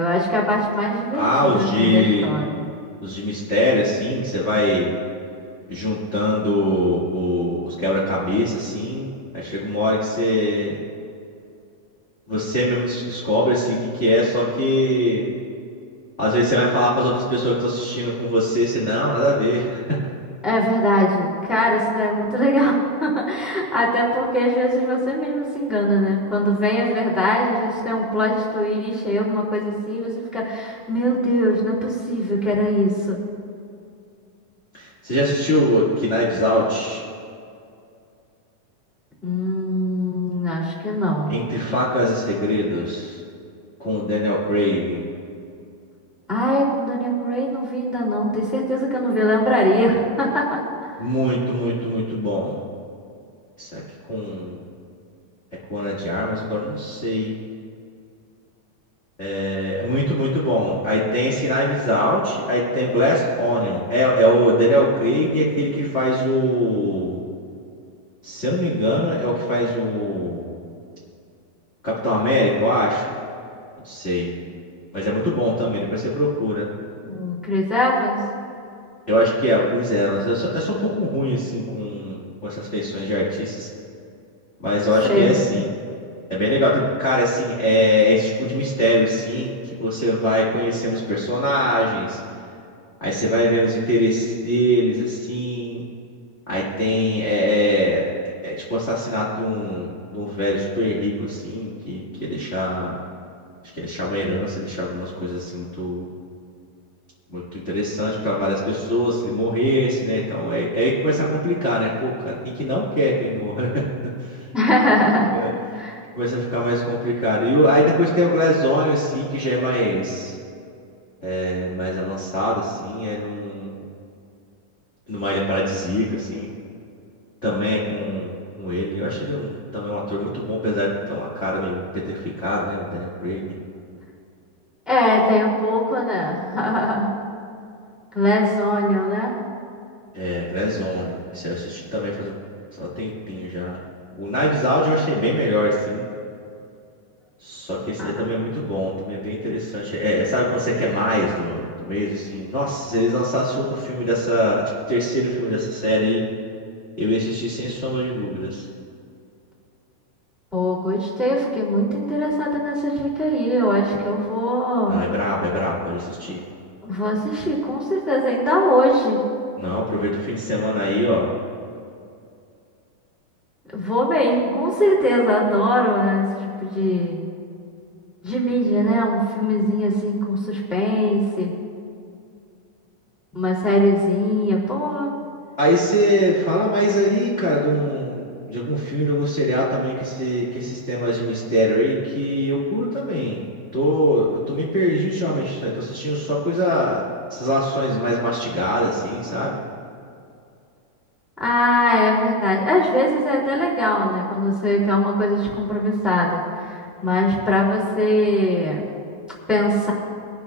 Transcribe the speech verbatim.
Eu acho que é a parte mais Ah, divertida, os assim, da de história. os de mistério, assim, que você vai juntando o- os quebra-cabeça, assim, aí chega uma hora que você, você mesmo se descobre, assim, o que que é, só que às vezes você vai falar para as outras pessoas que estão assistindo com você, assim, não, nada a ver. É verdade. Cara, isso daí é muito legal. Até porque às vezes você mesmo se engana, né? Quando vem a verdade, às vezes tem um plot twist aí, alguma coisa assim, e você fica, meu Deus, não é possível que era isso. Você já assistiu Knives Out? Hum, acho que não. Entre Facas e Segredos, com o Daniel Craig. Ah, é com Daniel Craig, não vi ainda não. Tenho certeza que eu não vi, eu lembraria. Muito, muito, muito bom. Isso aqui com. É com Ana de Armas, agora eu não sei. É muito, muito bom. Aí tem esse Knives Out, aí tem Glass Onion. É, é o Daniel Craig, é aquele que faz o. Se eu não me engano, é o que faz o Capitão América, eu acho. Não sei. Mas é muito bom também, depois você procura. O Chris Evans? Eu acho que é o Chris Evans. Eu sou, eu sou um pouco ruim assim com, com essas feições de artistas, mas eu acho que é Sei. assim. É bem legal. Tipo, cara, assim, é esse tipo de mistério, assim, que você vai conhecendo os personagens, aí você vai vendo os interesses deles, assim. Aí tem, é, é, é tipo o assassinato de um, de um velho super rico, assim, que, que ia deixar, acho que ia deixar uma herança, deixar algumas coisas assim muito, muito interessantes para várias pessoas, se ele morresse, né? Então, é, é aí que começa a complicar, né? Pô, cara, e que não quer que ele morra. É, começa a ficar mais complicado. E o- aí depois tem o Glass Onion, assim, que já é mais, é, mais avançado, assim, é num, numa ilha paradisíaca, assim, também é com, com ele. Eu acho ele um- também um ator muito bom, apesar de ter uma cara meio petrificada, né? O Daniel Craig. É, tem um pouco, né? Glass Onion, né? É, Glass Onion. Esse eu assisti também faz um, só um tempinho já. O Knives Out eu achei bem melhor, assim. Só que esse daí também é muito bom, também é bem interessante. É, sabe quando você quer mais do, do mesmo, assim? Nossa, se eles lançassem outro filme dessa, tipo, o terceiro filme dessa série aí, eu ia assistir sem sombra de dúvidas. Pô, gostei, eu fiquei muito interessada nessa dica aí. Eu acho que eu Não, é vou, brabo, é brabo, pode assistir. vou assistir, com certeza, ainda hoje. Não, aproveita o fim de semana aí, ó. Vou mesmo, com certeza, adoro, né, esse tipo de, de mídia, né? Um filmezinho assim com suspense, uma sériezinha, porra. Aí você fala mais aí, cara, de, um- de algum filme, de algum serial também com, esse, com esses temas de mistério aí, que eu curto também. Tô, eu tô meio perdido ultimamente, né? Tô assistindo só coisa, essas ações mais mastigadas, assim, sabe? Ah, é verdade. Às vezes é até legal, né? Quando você quer uma coisa descompromissada. Mas pra você pensar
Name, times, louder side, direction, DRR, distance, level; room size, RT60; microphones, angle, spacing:
voice 1, 0.0-2.6 20.4-33.2 39.2-41.3 46.3-50.9 77.0-78.2 85.1-85.6 114.5-115.3 115.7-116.0 134.9-137.1 138.1-139.4 148.0-148.3 160.5-165.0 166.8-169.2 173.7-176.3 176.6-177.2 178.2-181.5 183.3-185.1 201.4-208.8 209.5-209.9, left 1 dB, ahead, -4 dB, 2.0 m, -21 dB
voice 2, 1.1-2.3 3.0-4.9 5.7-10.7 12.3-15.2 16.2-20.0 34.7-37.0 41.3-43.2 43.8-45.0 51.0-52.6 53.6-53.8 54.1-54.6 55.7-57.3 59.2-67.2 68.2-70.6 71.8-73.0 73.8-74.3 74.9-76.6 79.1-83.7 84.6-85.7 86.3-89.5 89.8-92.2 93.0-95.8 96.5-98.1 98.4-102.9 103.8-106.0 107.3-113.8 114.2-114.4 115.4-115.5 116.1-120.3 121.2-123.8 125.1-126.5 127.4-131.8 132.1-133.5 140.1-142.3 142.8-143.8 144.1-146.0 147.4-156.2 157.0-158.6 164.9-166.4 169.6-171.3 178.8-178.9 185.6-193.4 193.7-197.0 197.3-199.6, equal, 30° left, -6 dB, 1.5 m, -22 dB
23.5 x 12.0 x 2.3 m, 2.4 s
omnidirectional pair, 3.9 m